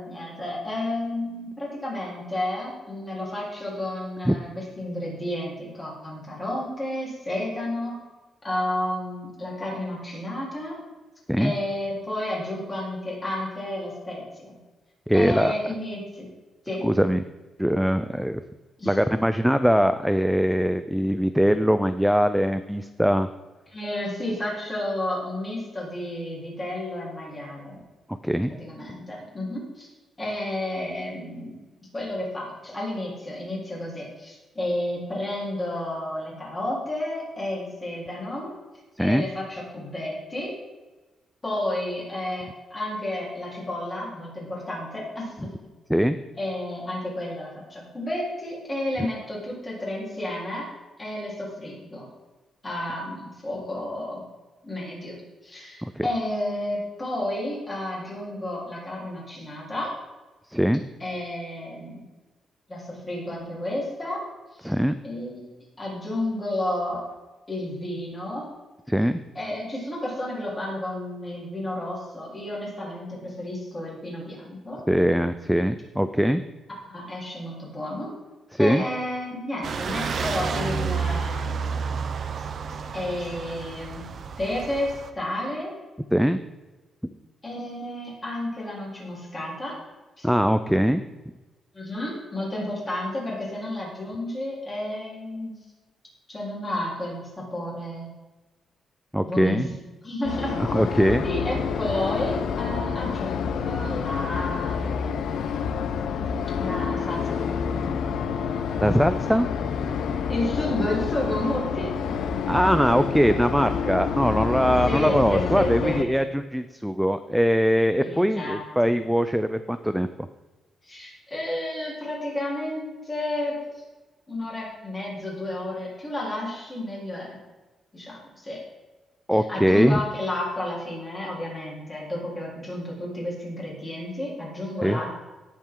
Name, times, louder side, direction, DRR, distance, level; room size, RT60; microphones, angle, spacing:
voice 1, 0.0-8.0 8.4-10.8 11.4-14.6 15.1-16.3 16.6-16.8 18.8-19.0 23.7-27.8 28.6-29.9 30.2-31.6 31.9-38.5 39.0-40.5 41.4-45.5 46.4-50.7 51.0-52.1 52.6-54.2 54.6-59.9 61.0-62.0 62.7-64.2 64.6-64.7 65.0-65.5 65.8-67.0 67.5-68.5 69.3-74.8 76.9-78.1 78.6-81.8 82.9-84.0 84.4-85.7 87.4-89.7 90.2-90.3 91.7-95.6 96.3-98.1 99.2-99.6 100.0-100.6 101.2-105.5 106.6-107.8 110.3-111.9 114.9-116.2 118.0-118.6 120.8-123.6 124.3-127.4 127.9-128.6 129.5-135.1, left 1 dB, 15° left, -4 dB, 3.8 m, -31 dB
voice 2, 15.1-15.5 16.8-17.2 17.6-18.4 18.9-23.3 28.2-28.5 39.0-39.3 45.9-46.2 55.8-56.1 60.5-60.8 64.6-65.0 68.9-69.2 74.9-76.4 78.5-78.8 86.1-86.4 90.2-91.0 99.1-99.7 100.6-101.2 108.8-109.5 112.5-120.1 129.3-130.0 134.8-135.0, equal, ahead, 10 dB, 0.3 m, -22 dB
sound 1, 79.6-85.1, right 5 dB, 45° right, 0.7 m, -30 dB
sound 2, 100.2-116.0, left 6 dB, 65° left, 0.6 m, -28 dB
18.0 x 7.4 x 3.8 m, 1.2 s
wide cardioid pair, 175°, 0 cm